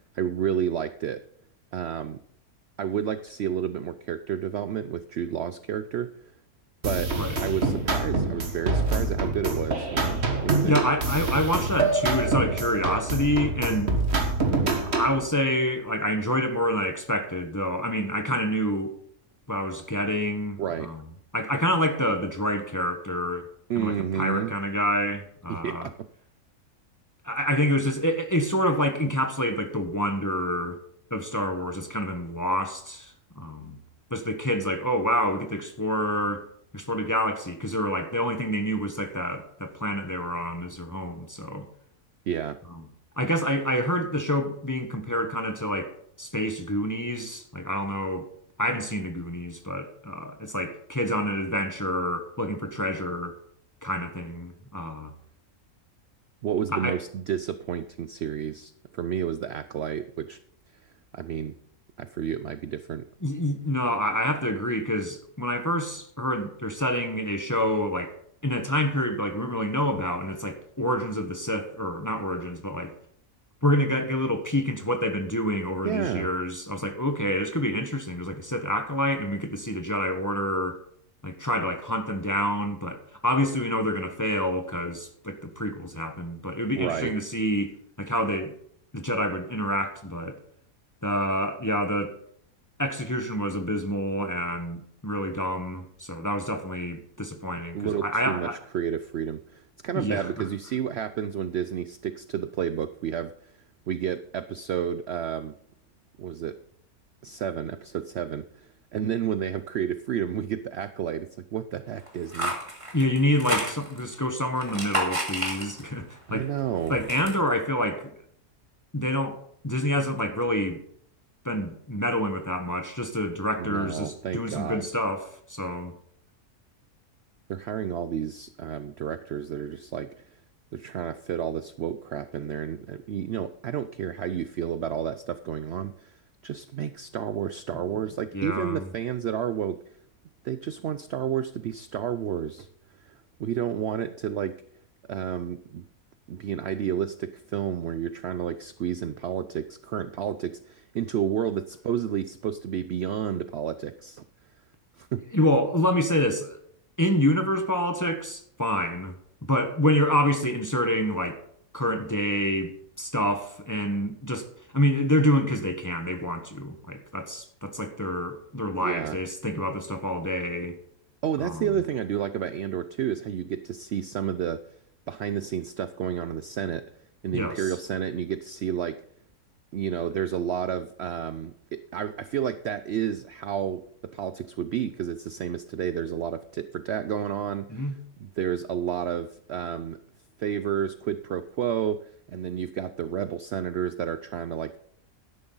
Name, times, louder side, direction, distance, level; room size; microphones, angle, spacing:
voice 1, 0.1-1.2 1.7-2.2 2.8-6.1 6.8-7.1 7.4-10.8 20.6-20.9 23.7-24.5 25.5-26.0 42.3-42.6 56.4-60.4 61.1-61.5 62.0-63.0 75.8-76.3 86.8-87.1 97.7-98.5 98.7-103.5 103.9-105.5 106.2-106.6 107.2-112.5 116.3-117.0 123.6-124.9 127.5-130.1 130.7-136.1 136.4-139.8 140.4-142.7 143.0-144.5 145.1-145.8 146.3-154.2 155.0-155.2 168.8-169.2 171.2-174.6 175.1-176.9 177.2-179.0 179.7-183.8 184.1-187.9 188.2-190.0 190.4-194.8, right 9 dB, 65° right, 0.7 m, -30 dB
sound 1, 6.8-15.2, right 3 dB, 45° right, 1.9 m, -26 dB
voice 2, 10.6-13.9 14.9-19.0 19.5-21.0 21.3-23.5 23.7-25.9 27.2-30.8 31.1-33.8 34.1-36.5 36.7-41.7 43.2-48.3 48.6-53.3 53.8-55.1 56.7-57.0 63.2-68.1 68.4-72.9 73.6-80.8 81.2-87.7 88.0-88.5 88.9-90.4 91.0-92.1 92.8-98.6 99.9-100.4 112.9-116.5 116.9-118.2 118.9-119.4 119.6-120.8 121.4-125.9 138.3-138.9 155.3-156.6 157.0-159.2 159.4-161.4 161.7-164.5 164.7-170.7 171.4-171.8 177.3-177.7 187.7-187.9, equal, 15° left, 1.1 m, -27 dB
sound 2, 112.1-114.1 114.6-116.0 116.4-117.4, right 1 dB, 20° right, 2.6 m, -31 dB
12.5 x 10.5 x 3.9 m
omnidirectional pair, 1.5 m